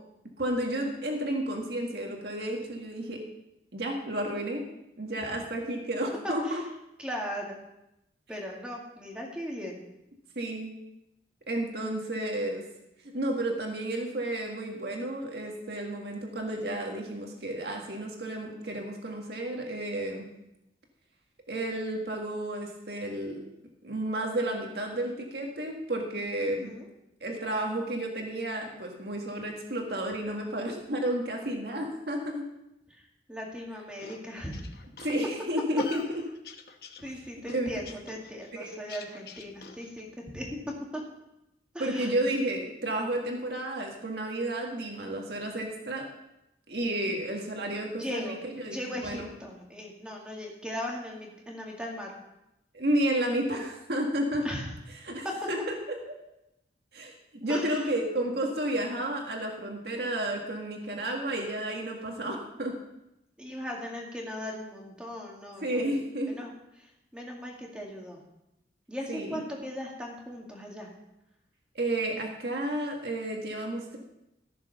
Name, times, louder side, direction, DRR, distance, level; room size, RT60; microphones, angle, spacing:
voice 1, 0.4-3.2 3.7-4.6 5.0-6.6 10.3-10.7 11.5-12.6 13.1-20.3 21.5-23.4 23.8-26.7 27.2-32.5 35.0-36.2 37.5-37.7 38.6-38.7 41.8-46.1 46.7-49.3 52.7-54.4 55.1-55.7 56.9-62.8 65.6-66.4 69.1-69.3 71.7-74.0, right 1 dB, 65° right, 1 dB, 1.7 m, -32 dB
voice 2, 6.2-6.6 7.0-7.6 8.3-9.9 26.4-26.9 32.9-34.7 37.0-41.0 41.7-42.1 47.8-52.2 54.4-54.7 55.2-55.3 57.5-57.9 63.4-65.9 66.3-66.5 66.8-68.2 68.9-70.9, equal, 5° right, -2 dB, 1.9 m, -38 dB
Sputtering and Coughing Vocal Motor, 34.0-40.0, left 3 dB, 60° left, 0.9 m, -43 dB
14.5 x 6.7 x 5.5 m, 0.88 s
head